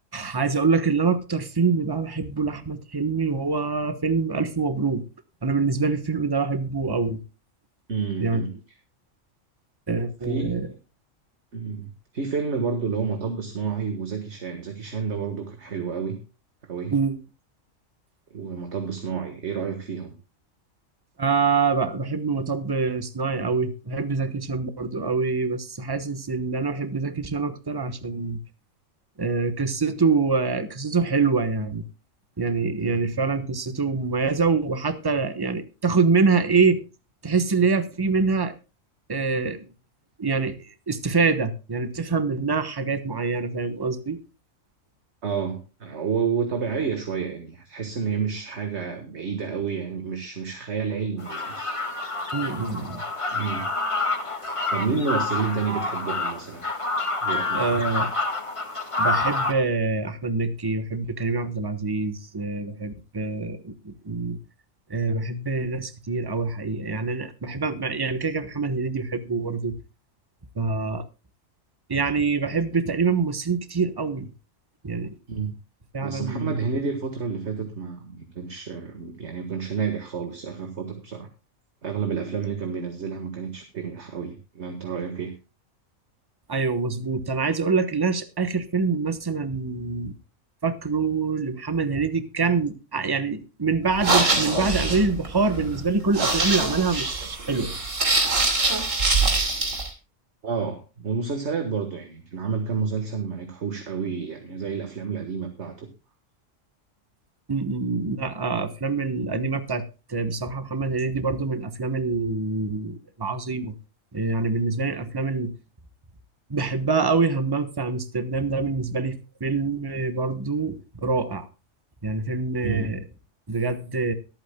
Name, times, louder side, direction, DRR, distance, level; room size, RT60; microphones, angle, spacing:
voice 1, 0.1-5.0 5.4-7.2 8.2-8.4 9.9-10.7 16.9-17.2 21.2-28.4 29.2-31.8 32.4-36.8 37.2-38.5 39.1-39.7 40.2-44.2 52.3-53.0 57.5-58.1 59.0-64.4 64.9-69.7 70.6-71.0 71.9-74.3 74.8-75.1 75.9-76.6 86.5-90.1 90.6-97.7 107.5-109.8 110.1-113.7 114.1-115.6 116.5-120.8 121.0-121.5 122.0-123.0 123.5-124.1, right 4 dB, 20° right, 11 dB, 1.0 m, -25 dB
voice 2, 7.9-8.5 10.2-10.7 11.5-16.2 16.6-16.9 18.3-20.1 32.8-33.0 45.2-51.7 52.5-52.9 53.3-53.7 54.3-56.6 57.2-57.8 75.3-75.5 76.0-81.3 81.8-85.3 100.4-105.9 122.6-122.9, right 5 dB, 60° right, 6 dB, 1.8 m, -30 dB
sound 1, 51.2-59.5, left 3 dB, 25° left, 1.7 m, -28 dB
sound 2, 93.9-99.9, right 3 dB, 75° right, 3.2 m, -24 dB
23.0 x 8.6 x 2.2 m, 0.31 s
omnidirectional pair, 1.4 m